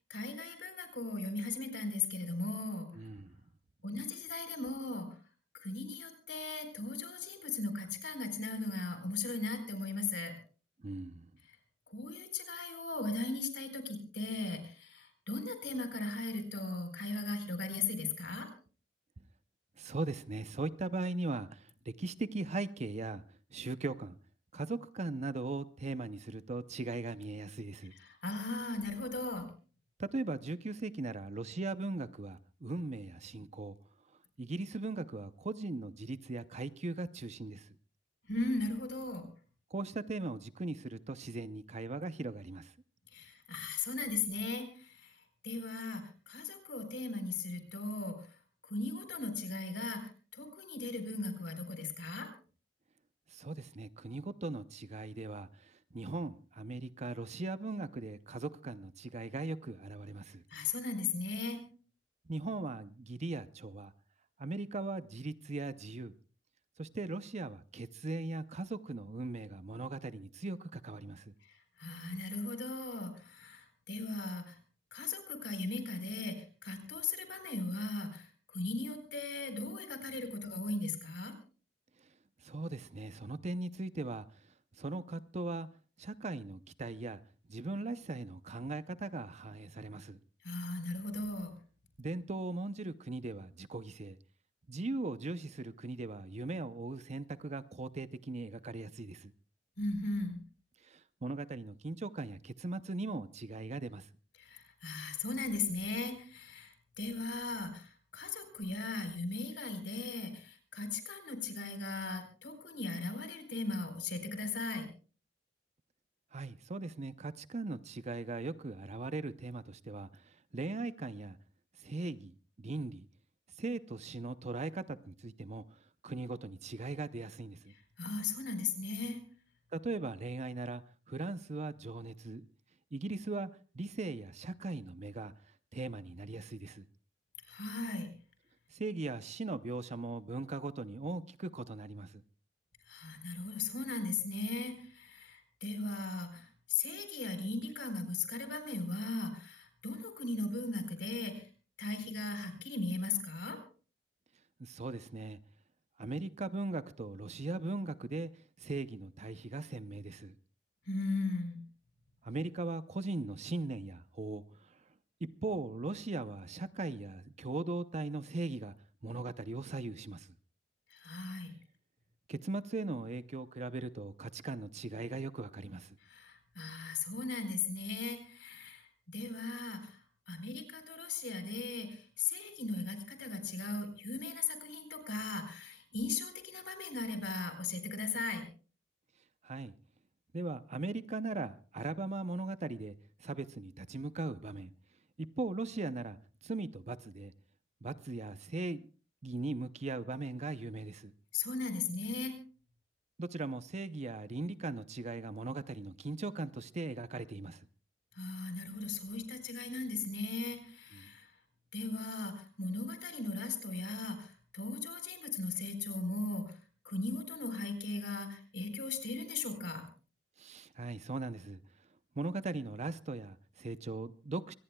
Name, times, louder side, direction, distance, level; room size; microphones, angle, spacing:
voice 1, 0.1-2.9 3.8-5.1 5.5-10.3 11.5-11.6 11.9-18.5 27.9-29.5 38.3-39.2 43.1-48.3 48.6-52.3 60.5-61.6 71.4-74.6 74.9-81.3 90.4-91.5 99.8-100.4 104.4-114.9 127.7-129.2 137.4-138.1 142.9-151.5 151.8-153.6 160.9-161.6 170.9-171.5 176.0-188.4 201.3-202.3 208.1-211.3 211.7-216.5 216.8-219.8, left 3 dB, 70° left, 4.2 m, -38 dB
voice 2, 2.9-3.4 10.8-11.3 19.8-24.2 24.5-27.9 30.0-33.7 34.4-37.8 39.7-42.7 53.3-60.4 62.3-63.9 64.4-66.1 66.8-71.3 82.4-84.4 84.8-85.7 86.0-87.2 87.5-90.2 92.0-94.2 94.7-99.3 100.8-104.1 116.3-121.4 121.8-123.1 123.6-125.8 126.0-127.7 129.7-132.4 132.9-133.5 133.7-135.3 135.7-136.9 138.7-142.2 154.6-155.4 156.0-158.3 158.6-160.4 162.2-164.8 165.4-168.7 169.0-170.3 172.3-176.0 189.4-189.7 190.3-192.9 193.2-194.7 195.2-196.2 196.4-197.3 197.8-198.9 199.2-201.1 203.2-207.7 210.9-211.1 220.4-221.6 222.2-224.5, right 2 dB, 40° right, 0.6 m, -39 dB
25.5 x 19.0 x 2.3 m
head